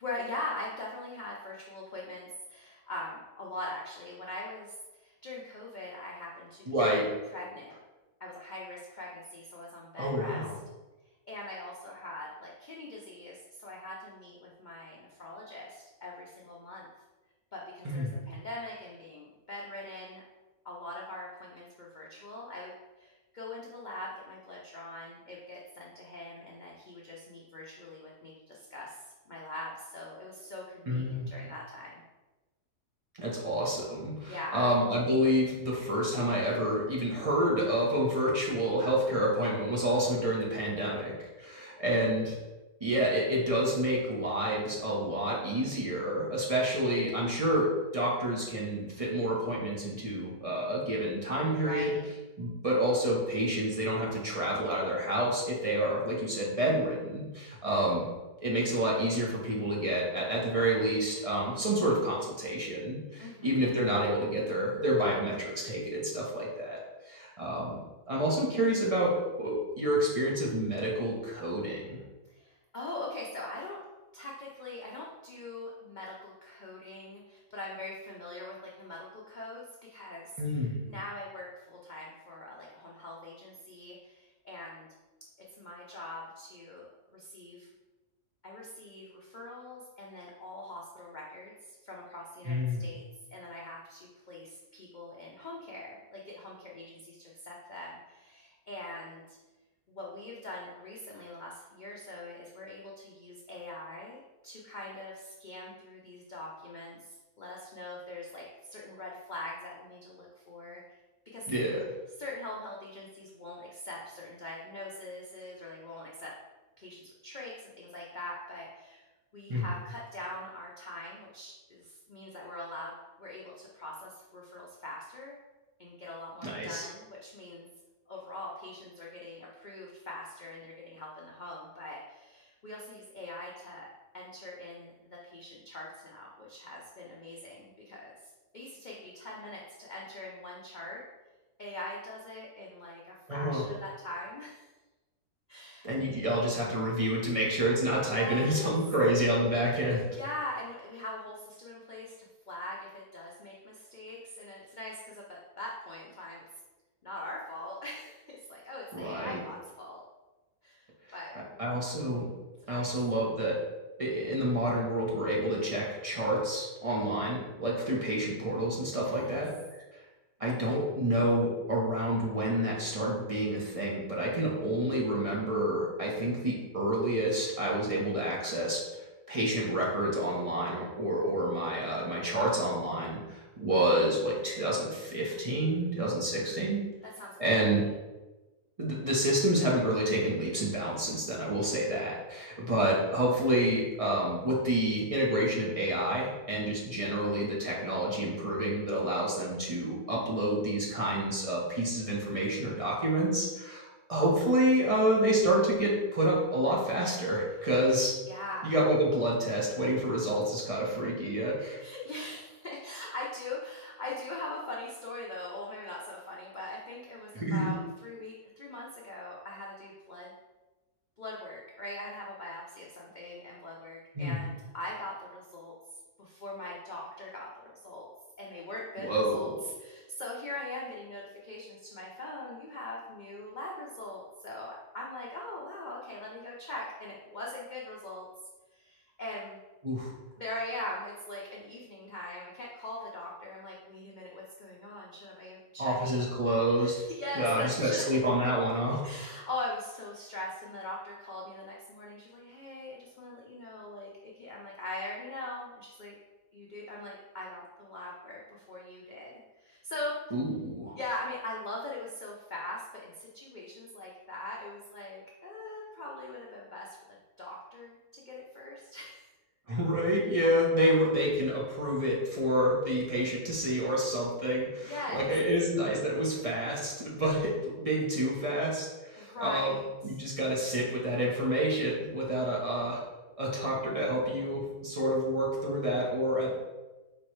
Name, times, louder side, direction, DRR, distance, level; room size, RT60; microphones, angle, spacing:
voice 1, 0.0-7.0 7.3-7.8 8.2-10.4 11.3-16.9 17.5-20.2 20.6-22.7 23.0-31.9 34.2-34.7 51.6-52.1 63.2-63.8 72.3-73.8 74.1-84.9 85.6-86.9 87.1-87.7 88.4-93.0 93.3-99.4 99.9-110.8 111.3-111.5 112.2-116.3 116.8-119.0 119.3-122.9 123.2-125.4 125.8-127.7 128.1-133.9 134.1-138.1 138.5-141.0 141.6-144.7 145.5-145.9 148.1-148.7 150.1-156.4 157.0-160.0 160.6-161.3 162.6-162.9 169.0-169.4 187.0-187.9 208.3-208.7 211.8-220.3 221.2-225.7 226.2-228.1 228.4-238.3 238.7-239.6 240.4-246.3 246.8-248.1 249.0-256.1 256.5-260.2 260.9-269.3 274.8-275.3 279.2-279.8, left 2 dB, 75° left, -4 dB, 0.4 m, -42 dB
voice 2, 6.7-7.1 10.0-10.5 17.8-18.2 30.9-31.3 33.2-42.4 42.8-52.0 52.4-58.1 58.4-66.8 67.1-67.8 68.1-69.1 69.4-72.0 80.4-80.8 92.4-92.8 111.5-111.8 119.5-119.7 126.4-126.9 143.3-143.6 145.8-150.0 158.9-159.4 161.6-162.3 162.7-163.6 164.0-169.5 170.4-178.8 179.3-186.8 187.4-187.8 188.8-208.1 208.6-211.8 217.3-217.7 224.2-224.4 229.0-229.6 239.8-240.1 245.8-246.9 247.3-249.0 260.3-260.9 269.7-279.7 280.0-283.0 283.4-286.6, right 1 dB, 30° right, -4 dB, 0.7 m, -29 dB
5.1 x 3.1 x 3.1 m, 1.1 s
omnidirectional pair, 1.7 m